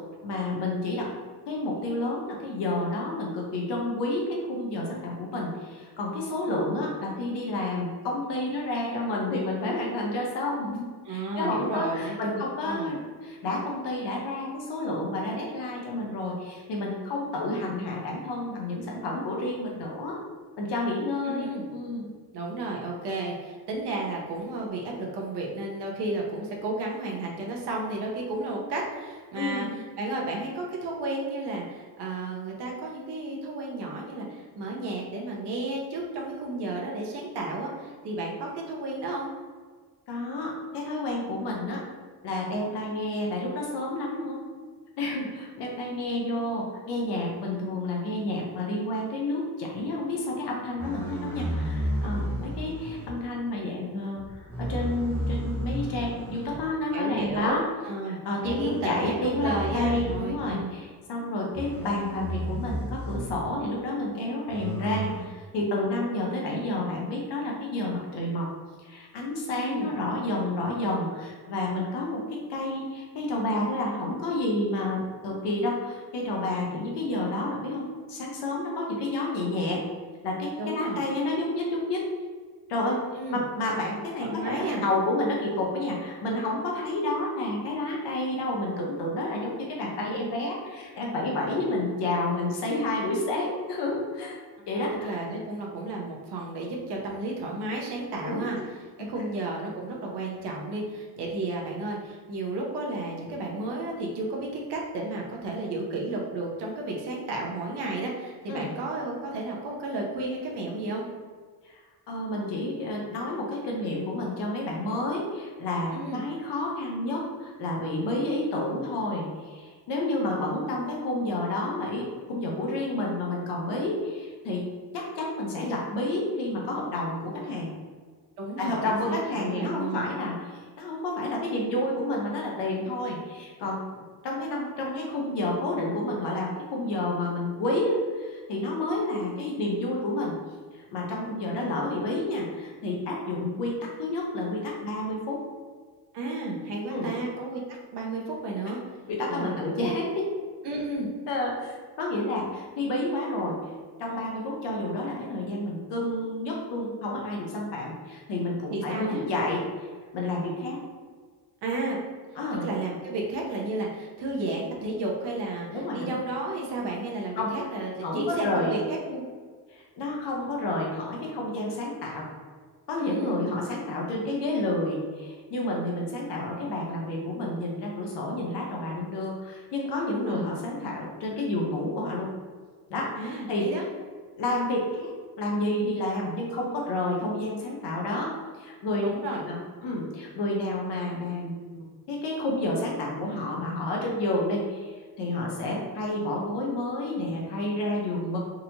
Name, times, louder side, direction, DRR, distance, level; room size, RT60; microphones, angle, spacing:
voice 1, 0.2-1.1 1.5-20.2 20.6-22.1 29.3-29.8 40.1-41.8 42.2-44.4 45.0-57.6 58.0-68.5 68.8-79.8 80.2-82.0 82.7-83.0 83.3-94.4 94.7-95.2 98.2-98.6 99.1-99.2 108.5-108.7 111.7-124.7 124.9-127.7 128.6-130.3 130.8-140.3 140.7-145.4 146.9-147.1 149.1-150.3 151.3-153.6 154.0-159.9 160.1-160.8 162.4-162.7 165.7-166.2 167.4-167.7 168.0-168.8 169.7-172.3 172.9-182.3 182.9-183.7 184.4-188.3 188.6-189.1 189.4-198.4, left 2 dB, 85° left, -2 dB, 0.8 m, -30 dB
voice 2, 11.1-12.9 21.2-21.6 22.3-39.3 45.1-45.3 52.0-52.3 56.9-57.6 57.8-60.8 69.5-69.9 80.6-81.0 83.1-83.4 84.2-84.8 94.8-98.6 99.1-111.0 115.9-116.2 128.4-130.1 146.1-147.6 147.9-148.8 149.3-149.5 150.6-151.1 158.7-159.2 161.6-162.0 162.6-169.2 173.0-173.4 180.1-180.4 183.2-183.9 189.0-189.4, right 2 dB, 75° right, -1 dB, 0.9 m, -32 dB
sound 1, 50.8-53.1 54.2-56.6 57.1-57.4 58.4-60.6 61.5-63.5 64.5-65.3, equal, 5° left, 0.6 m, -33 dB
3.9 x 2.7 x 2.8 m, 1.5 s
wide cardioid pair, 145°, 40 cm